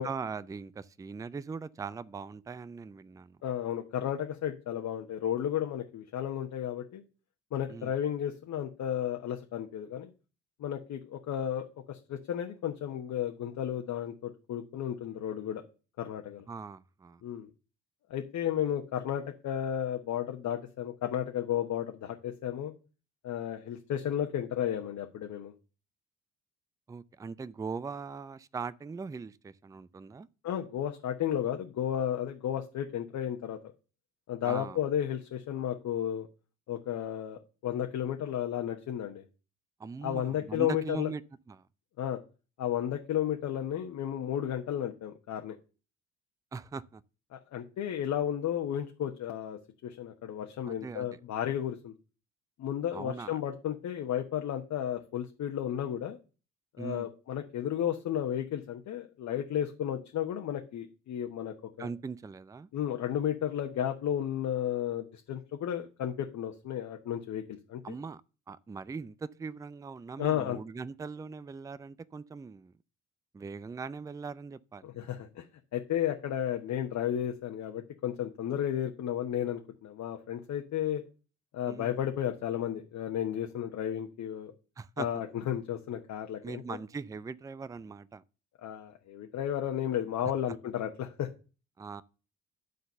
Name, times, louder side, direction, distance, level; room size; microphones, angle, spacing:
voice 1, 0.0-3.4 7.7-7.9 16.5-17.2 26.9-30.3 34.4-34.8 39.8-41.2 41.5-41.6 46.5-47.0 50.6-51.2 52.9-53.4 56.8-57.1 61.8-62.7 67.8-68.2 68.5-72.7 73.3-74.8 81.7-82.0 84.8-85.1 86.4-88.2 91.8-92.0, right 5 dB, 10° right, 0.4 m, -40 dB
voice 2, 3.4-7.0 7.5-10.1 10.6-15.6 16.0-16.4 17.2-17.5 18.1-22.7 23.2-25.5 30.4-33.6 34.3-36.3 36.7-39.2 40.0-41.1 42.0-42.2 42.6-45.6 47.3-51.9 52.6-56.2 56.8-61.9 62.7-67.4 67.7-67.8 70.2-70.6 74.8-75.4 75.7-81.0 81.5-84.5 85.0-86.8 88.6-91.3, left 10 dB, 50° left, 1.1 m, -33 dB
9.4 x 3.9 x 6.6 m
hypercardioid pair, 55°, 36 cm